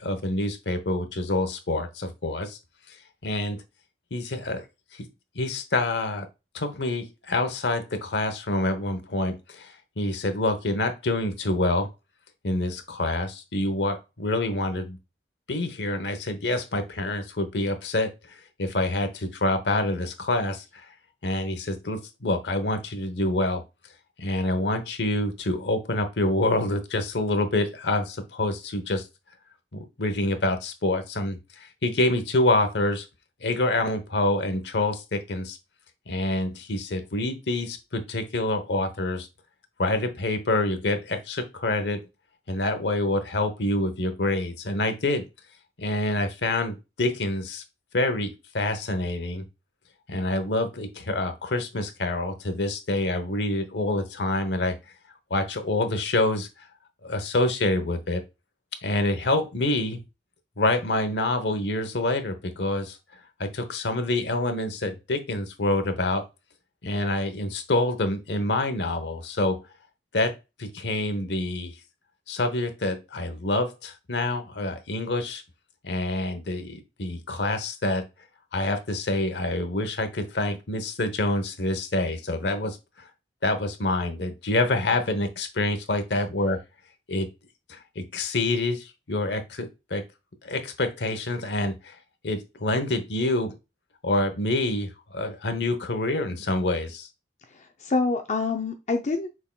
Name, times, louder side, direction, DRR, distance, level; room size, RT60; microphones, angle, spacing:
voice 1, 0.0-2.6 2.9-3.0 3.2-3.6 4.1-4.6 4.9-5.1 5.3-6.3 6.5-11.9 12.4-15.0 15.5-20.9 21.2-23.6 24.2-29.1 29.7-33.1 33.4-35.6 36.1-39.3 39.8-42.0 42.5-45.3 45.8-47.6 47.9-49.5 50.1-54.8 55.3-56.7 57.0-58.2 58.8-60.0 60.6-63.0 63.4-66.2 66.8-69.6 70.1-70.3 70.6-71.7 72.3-75.4 75.8-78.1 78.5-83.1 83.4-86.6 87.1-87.3 87.7-90.0 90.4-92.0 92.2-93.5 94.0-97.1, left 2 dB, 75° left, 8 dB, 0.9 m, -27 dB
voice 2, 97.5-99.3, left 3 dB, 40° left, 5 dB, 0.5 m, -26 dB
6.3 x 3.6 x 2.2 m, 0.26 s
head